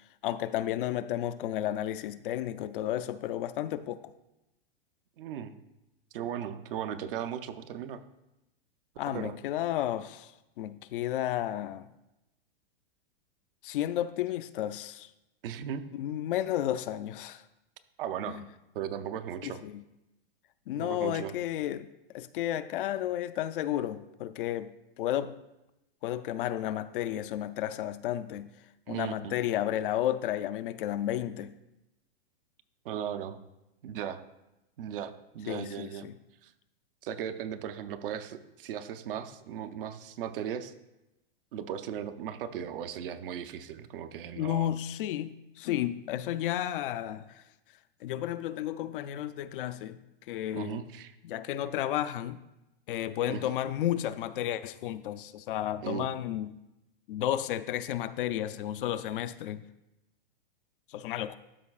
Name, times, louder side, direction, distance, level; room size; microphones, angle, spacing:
voice 1, 0.2-4.1 9.0-10.3 10.6-11.9 13.6-15.1 15.9-17.4 18.4-18.5 19.4-19.8 20.7-25.4 26.0-28.5 28.9-31.6 35.5-36.2 44.4-47.4 48.0-50.0 50.3-50.8 51.2-52.4 52.9-56.5 57.1-59.7 60.9-61.4, left 12 dB, 65° left, 0.5 m, -32 dB
voice 2, 5.2-5.6 6.1-8.0 9.1-9.3 15.4-15.8 18.0-18.4 18.7-19.6 20.8-21.4 28.9-29.3 32.8-33.4 33.8-34.2 34.8-36.1 36.4-36.5 37.0-40.7 41.5-44.7 50.5-51.1 53.3-53.4 55.8-56.1, right 9 dB, 65° right, 0.7 m, -37 dB
12.5 x 5.2 x 2.4 m
hypercardioid pair, 135°, 29 cm